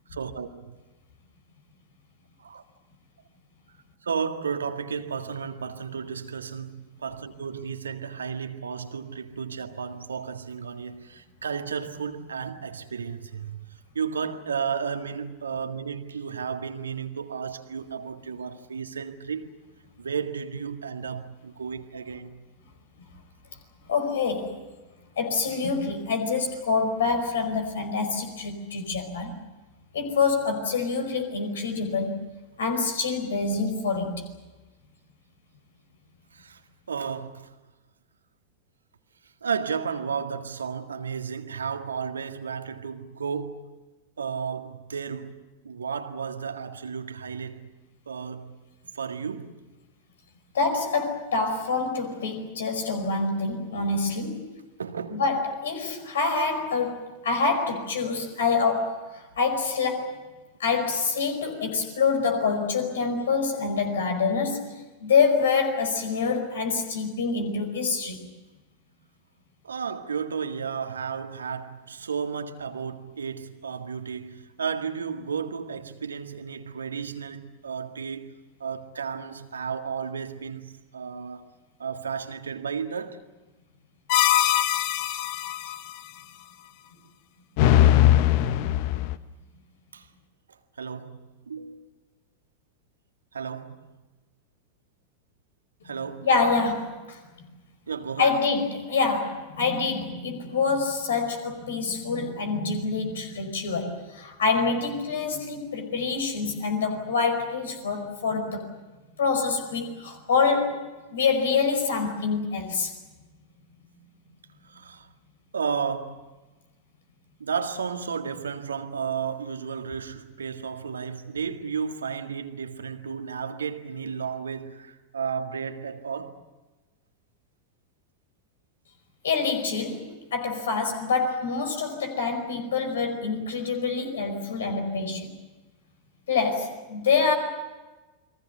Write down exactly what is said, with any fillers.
So, hi. So, the topic is person one, person two discussion. Person two recent highly positive trip to Japan, focusing on a culture, food, and experiences. You got uh, a min- uh, minute. You have been meaning to ask you about your recent trip. Where did you end up going again? Oh, hey, absolutely. I just got back from the fantastic trip to Japan. It was absolutely incredible. I'm still buzzing for it. Uh, Uh, Japan, wow, that sounds amazing. Have always wanted to go uh, there. What was the absolute highlight uh, for you? That's a tough one to pick just one thing, honestly. But if I had a, I had to choose, I uh, I'd sla- I'd say to explore the culture temples and the gardeners. They were a senior and steeping into history. Uh, Kyoto, yeah, have had so much about its uh, beauty. Uh, did you go to experience any traditional uh, tea uh, camps? I have always been uh, uh, fascinated by that. Hello, hello, hello. Yeah, yeah. Yeah, go I ahead. did, yeah, I did. It was such a peaceful and jubilant ritual. I meticulously preparations and the quiet ritual for the process we all were really something else. Uh, That sounds so different from a usual rich pace of life. Did you find it different to navigate any long way uh, bread at all? A little at a first, but most of the time people were incredibly helpful and patient. Plus, they are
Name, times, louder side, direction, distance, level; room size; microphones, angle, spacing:
voice 1, 0.1-0.8 2.4-2.6 4.0-13.7 13.9-19.5 20.0-22.4 36.3-36.6 36.9-37.5 39.4-43.8 44.2-47.6 48.1-48.6 48.9-49.6 50.6-50.7 54.8-55.2 60.7-60.8 69.6-78.3 78.6-81.4 81.8-83.2 89.9-90.1 90.8-91.9 93.3-93.9 95.8-96.3 97.9-98.4 114.6-115.1 115.5-116.3 117.4-126.4, right 6 dB, 70° right, 1.8 m, -33 dB
voice 2, 23.9-24.5 25.2-29.3 29.9-32.2 32.6-34.2 50.5-54.4 55.1-60.1 60.6-64.7 65.0-68.3 96.2-97.2 98.2-108.7 109.2-112.9 129.2-135.3 136.3-137.3, left 4 dB, 65° left, 5.1 m, -26 dB
Jump scare sounds and music, 84.1-85.8 87.6-89.1, left 12 dB, 45° left, 1.1 m, -20 dB
30.0 x 22.0 x 6.9 m
figure-of-eight pair, 90°, 0 cm